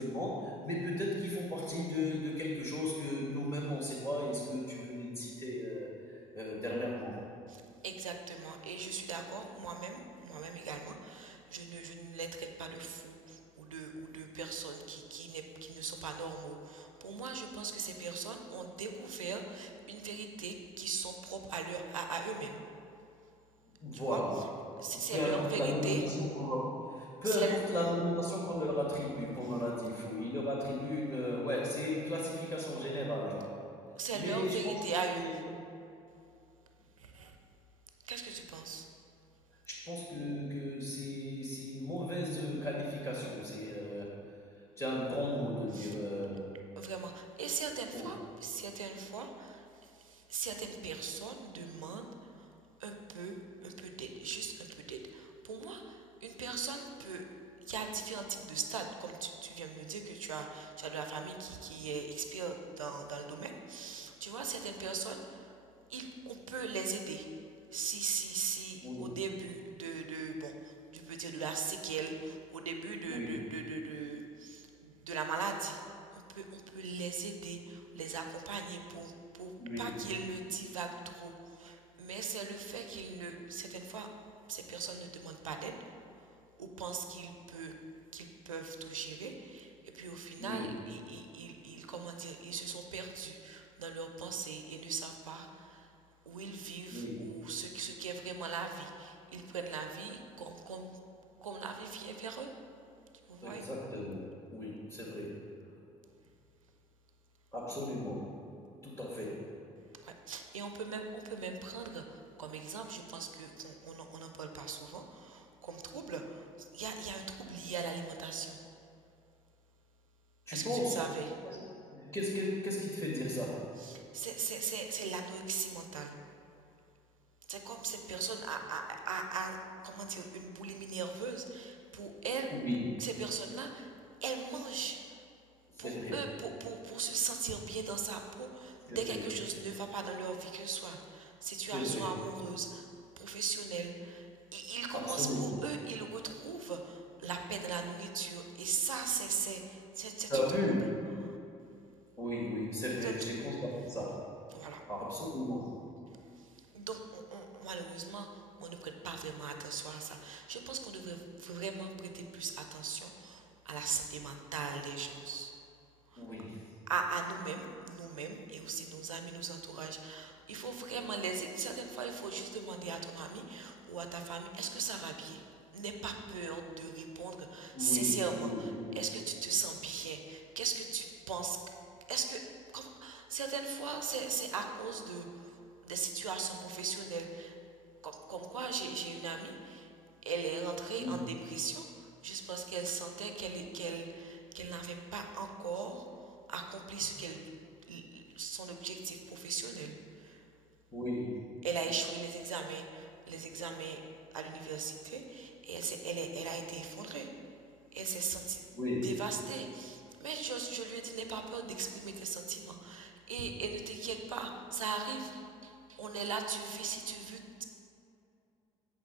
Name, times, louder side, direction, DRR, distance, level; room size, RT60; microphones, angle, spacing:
voice 1, 0.0-7.2 23.8-24.4 25.1-33.5 34.1-34.7 35.1-35.4 39.7-44.2 44.8-46.5 47.9-48.1 68.8-69.1 73.1-73.4 79.6-79.9 90.4-90.7 96.9-97.2 103.4-104.2 104.5-105.4 107.5-108.3 108.8-109.5 120.5-121.0 121.4-123.7 132.5-132.8 135.7-136.2 138.9-139.2 141.7-142.1 144.9-145.4 150.3-150.9 152.2-154.3 154.9-155.8 166.2-166.6 177.7-178.9 191.0-191.1 200.9-201.5 208.7-209.1, left 1 dB, 20° left, -8 dB, 1.8 m, -36 dB
voice 2, 7.5-22.6 23.9-24.5 24.8-26.0 27.2-27.6 34.0-35.4 37.0-37.4 38.0-38.9 45.7-46.0 46.8-52.5 52.8-57.3 57.6-65.5 65.9-67.3 67.7-84.1 84.5-86.3 86.6-87.7 88.1-95.9 96.3-101.0 101.4-102.5 103.3-103.7 110.0-118.6 120.5-121.3 123.8-126.3 127.5-129.6 129.8-132.5 133.0-133.9 134.2-135.2 135.8-142.9 143.2-150.7 151.2-151.4 152.9-153.2 154.5-154.8 156.2-165.5 166.1-166.3 166.9-175.4 175.7-181.6 182.1-182.4 182.7-187.6 188.0-189.9 190.2-197.5 197.9-200.5 201.6-204.0 204.3-207.6 207.9-208.7 209.0-217.6, right 5 dB, 90° right, 5 dB, 0.4 m, -40 dB
8.0 x 3.8 x 6.7 m, 2.6 s
figure-of-eight pair, 50°, 17 cm